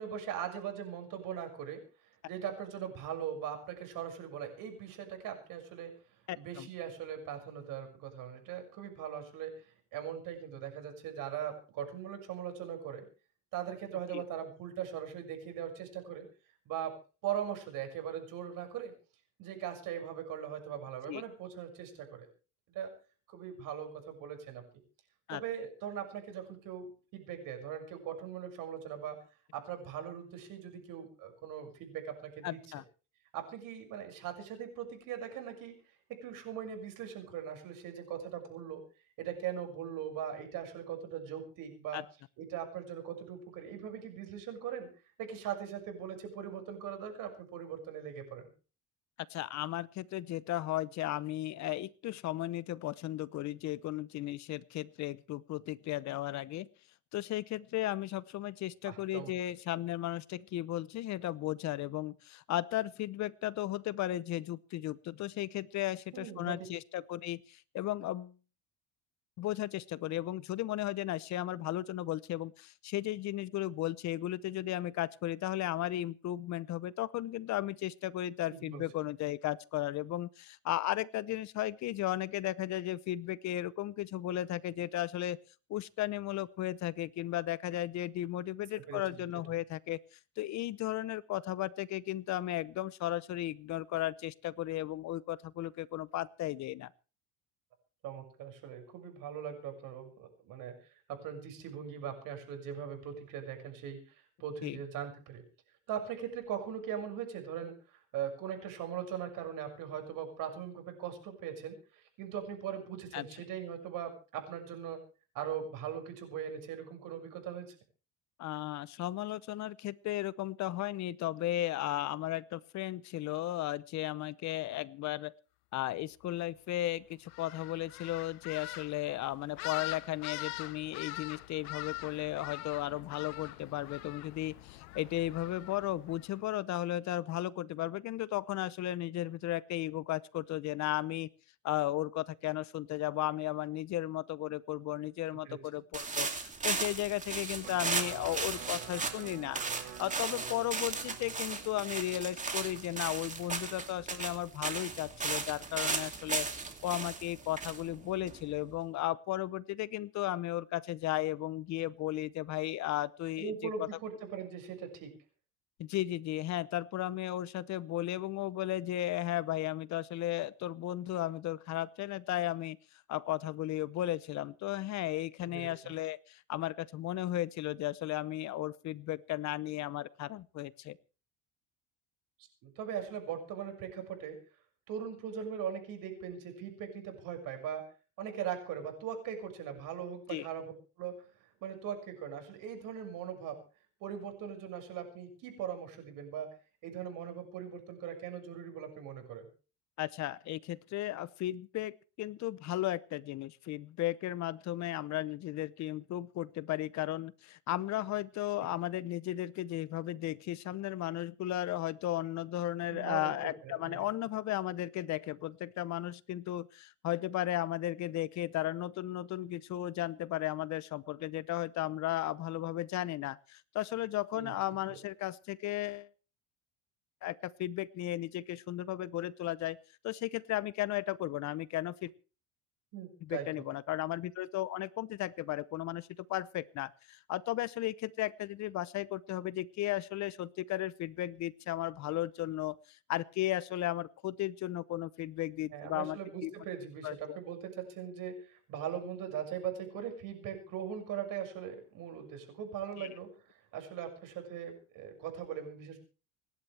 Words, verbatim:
বসে আজে-বাজে মন্তব্য না করে, হ্যাঁ। যেটা আপনার জন্য ভালো বা আপনাকে সরাসরি বলা, এই বিষয়টাকে আপনি আসলে একদম। বেশি আসলে প্রাধান্য দেওয়ার কথা বলেন। এটা খুবই ভালো আসলে এমনটাই কিন্তু দেখা যাচ্ছে যারা গঠনমূলক সমালোচনা করে, তাদের ক্ষেত্রে জি। হয়তোবা তারা ভুলটা সরাসরি দেখিয়ে দেওয়ার চেষ্টা করে বা পরামর্শ দেয় একেবারে জোর না করে, যে কাজটা এভাবে করলে হয়তোবা ভালো হবে। জি। মানে বোঝানোর চেষ্টা করে। এটা খুবই ভালো কথা বলেছেন আপনি। তবে আচ্ছা। ধরুন আপনাকে যখন কেউ ফিডব্যাক দেয়, ধরেন কেউ গঠনমূলক সমালোচনা বা আপনার ভালোর উদ্দেশ্যেই যদি কেউ আ কোনো ফিডব্যাক আপনাকে আচ্ছা। দিচ্ছে, আপনি কি মানে সাথে, সাথেই প্রতিক্রিয়া দেখান নাকি একটু সময় নিয়ে বিশ্লেষণ করেন? আসলে সে যে কথাটা বলল, এটা কেন বলল বা এটা আসলে কতটা যৌক্তিক বা আচ্ছা। এটা আপনার জন্য কতটুকু উপকারী? এইভাবে কি বিশ্লেষণ করেন? নাকি সাথে, সাথে বলেছে পরিবর্তন করা দরকার, আপনি পরিবর্তনে লেগে পড়েন? আচ্ছা, আমার ক্ষেত্রে যেটা হয় যে আমি অ্যা একটু সময় নিতে পছন্দ করি যেকোনো জিনিসের ক্ষেত্রে একটু প্রতিক্রিয়া দেওয়ার আগে। তো সেই ক্ষেত্রে আমি সবসময় চেষ্টা বাহ! করি যে চমৎকার। সামনের মানুষটা কি বলছে সেটা বোঝার এবং আ তার ফিডব্যাকটা তো হতে পারে যে যুক্তিযুক্ত। তো সেই ক্ষেত্রে আ সেটা হুম, শোনার সঠিক। চেষ্টা করি এবং আব বোঝার চেষ্টা করি এবং যদি মনে হয় যে না সে আমার ভালোর জন্য বলছে এবং সে যেই জিনিসগুলো বলছে এগুলোতে যদি আমি কাজ করি তাহলে আমারই ইমপ্রুভমেন্ট হবে। তখন কিন্তু আমি চেষ্টা করি তার ঠিক ফিডব্যাক বলছেন। অনুযায়ী কাজ করার এবং আ আরেকটা জিনিস হয় কি যে অনেকে দেখা যায় যে ফিডব্যাকে এরকম কিছু বলে থাকে যেটা আসলে উস্কানিমূলক হয়ে থাকে কিংবা দেখা যায় যে বুঝতে ডিমোটিভেটেড পেরেছি করার জন্য বিষয়টা। হয়ে থাকে। তো এই ধরনের কথাবার্তাকে কিন্তু আমি একদম সরাসরি ইগনোর করার চেষ্টা করি এবং ওই কথাগুলোকে কোনো পাত্তাই দেই না। চমৎকার আসলে খুবই ভালো লাগলো আপনার অ মানে আপনার দৃষ্টিভঙ্গি বা আপনি আসলে যেভাবে প্রতিক্রিয়া দেখেন সেই জি। পদ্ধতিটা জানতে পেরে। তো আপনার ক্ষেত্রে কখনো কি এমন হয়েছে ধরেন আ কোনো একটা সমালোচনার কারণে আপনি হয়তোবা প্রাথমিকভাবে কষ্ট পেয়েছেন, কিন্তু আপনি পরে বুঝেছেন আচ্ছা। সেটাই হয়তোবা আপনার জন্য আরো ভালো কিছু বয়ে এনেছে এরকম কোনো অভিজ্ঞতা হয়েছে? আ সমালোচনার ক্ষেত্রে এরকমটা হয়নি। তবে আ আমার একটা ফ্রেন্ড ছিল আ যে আমাকে একবার আ স্কুল লাইফে কিছু কথা বলেছিল যে আসলে আ মানে পড়ালেখা নিয়ে যে, "তুমি এই জিনিসটা এইভাবে করলে হয়তো আরো ভালো করতে পারবে। তুমি যদি এটা এইভাবে পড়ো, বুঝে পড়ো তাহলে হয়তো আরো ভালো করতে পারবে।" কিন্তু তখন আসলে নিজের ভিতরে একটা ইগো কাজ করত যে, "না আমি আ ওর কথা কেন শুনতে যাবো? আমি আমার নিজের মতো করে করব, নিজের বুঝতে মতো পেরেছি। করে পড়ব।" তো সেই জায়গা থেকে কিন্তু আমি অ ওর কথা শুনি না। আ তবে পরবর্তীতে কিন্তু আমি রিয়ালাইজ করি যে না ওই বন্ধুটা তো আসলে আমার ভালোই চাচ্ছিল। যার কারণে আসলে ও আমাকে এই কথাগুলি বলেছিল এবং আ পরবর্তীতে কিন্তু আমি ওর কাছে যাই এবং গিয়ে বলি যে, "ভাই আ তুই আপনি যে উপলব্ধি কথা" করতে পারেন যে সেটা ঠিক। জি, জি, জি। হ্যাঁ, তারপর আমি ওর সাথে বলি এবং ও বলে যে, "হ্যাঁ, ভাই আমি তো আসলে তোর বন্ধু, আমি তোর খারাপ চাই না, তাই আমি আ কথাগুলি বলেছিলাম।" তো হ্যাঁ, বুঝতে এইখানেই পেরেছি। আসলে আমার কাছে মনে হয়েছিল যে আসলে আমি ওর ফিডব্যাকটা না নিয়ে আমার খারাপ হয়েছে। তবে আসলে বর্তমানের প্রেক্ষাপটে তরুণ প্রজন্মের অনেকেই দেখবেন যে ফিডব্যাক নিতে ভয় পায় বা অনেকে রাগ করে বা তোয়াক্কাই করছে না। ভালো হোক বা জি। খারাপ হোক ওগুলো মানে তোয়াক্কাই করে না। আসলে এই ধরনের মনোভাব পরিবর্তনের জন্য আসলে আপনি কি পরামর্শ দিবেন? বা এই ধরনের মনোভাব পরিবর্তন করা কেন জরুরি বলে আপনি মনে করেন? আচ্ছা, এই ক্ষেত্রে আ ফিডব্যাক কিন্তু ভালো একটা জিনিস। ফিডব্যাকের মাধ্যমে আমরা নিজেদেরকে ইমপ্রুভ করতে পারি। কারণ আমরা হয়তো আমাদের নিজেদেরকে যেভাবে দেখি, সামনের মানুষগুলার হয়তো অন্য ধরনের আ অন্যরকম একটা মানে হ্যাঁ, অন্যভাবে আমাদেরকে দেখে। প্রত্যেকটা মানুষ কিন্তু হইতে পারে আমাদেরকে দেখে তারা নতুন, নতুন কিছু জানতে পারে আমাদের সম্পর্কে, যেটা হয়তো আমরা আ ভালোভাবে জানি না। তো আসলে যখন হুম, আ ঠিক মানুষের বলেছেন। কাছ থেকে একটা ফিডব্যাক নিয়ে নিজেকে সুন্দরভাবে গড়ে তোলা যায়। তো সেক্ষেত্রে আমি কেন এটা করব না? আমি কেন হুম, তাই ফিডব্যাকটা তো। নিব না? কারণ আমার ভিতরে তো অনেক কমতি থাকতে পারে। কোন মানুষই তো পারফেক্ট না। আ তবে আসলে এই ক্ষেত্রে একটা জিনিস বাছাই করতে হবে যে কে আসলে সত্যিকারের ফিডব্যাক দিচ্ছে আমার ভালোর জন্য, আর কে আসলে আমার ক্ষতির জন্য কোন ফিডব্যাক দিচ্ছে হ্যাঁ, বা আমি আসলে আমাকে বুঝতে পেরেছি ডিমোটিভেট করার বিষয়টা। আপনি জন্য। বলতে চাচ্ছেন যে ভালো-মন্দ যাচাই-বাছাই করে ফিডব্যাক গ্রহণ করাটাই আসলে মূল উদ্দেশ্য। খুব ভালো জি। লাগলো আসলে আপনার সাথে এ কথা বলে এবং বিশেষ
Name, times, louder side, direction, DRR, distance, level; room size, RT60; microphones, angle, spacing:
voice 1, 0.0-1.8 2.3-5.9 6.3-9.6 9.9-13.1 13.5-16.3 16.7-16.9 17.2-18.9 19.4-22.3 22.7-22.9 23.3-24.6 25.3-29.2 29.5-32.6 33.3-35.8 36.1-38.8 39.2-42.0 42.4-44.9 45.2-48.5 58.9-59.3 66.1-66.6 78.5-78.8 88.9-89.2 98.0-105.4 105.9-115.0 115.3-117.7 145.4-145.6 163.4-165.1 175.5-175.7 182.6-184.4 184.9-187.8 188.2-190.7 191.0-191.2 191.6-193.6 194.0-196.5 196.8-199.5 212.9-213.3 213.6-214.0 224.4-224.5 224.9-225.0 232.9-233.7 245.7-256.0, right 9 dB, 65° right, 5 dB, 6.3 m, -40 dB
voice 2, 6.3-6.7 14.1-14.2 21.1-21.2 25.3-25.4 32.4-32.8 41.9-42.0 49.3-56.7 57.1-68.3 69.4-85.4 85.7-90.0 90.4-96.9 104.6-104.8 113.1-113.3 118.4-125.3 125.7-141.3 141.6-156.5 156.8-163.5 163.8-163.9 165.8-172.8 173.1-181.0 190.3-190.5 200.0-226.1 227.2-229.8 230.0-232.1 233.2-246.5 247.0-247.4 253.0-253.1, left 14 dB, 50° left, 20 dB, 0.7 m, -35 dB
sound 1, 127.3-136.4, left 19 dB, 85° left, 0.9 m, -43 dB
sound 2, 145.9-158.7, right 4 dB, 20° right, 2.5 m, -36 dB
Electric guitar, 147.6-153.8 154.2-154.3, right 11 dB, 90° right, 3.9 m, -50 dB
27.5 x 11.0 x 3.3 m, 0.36 s
supercardioid pair, 105°, 35 cm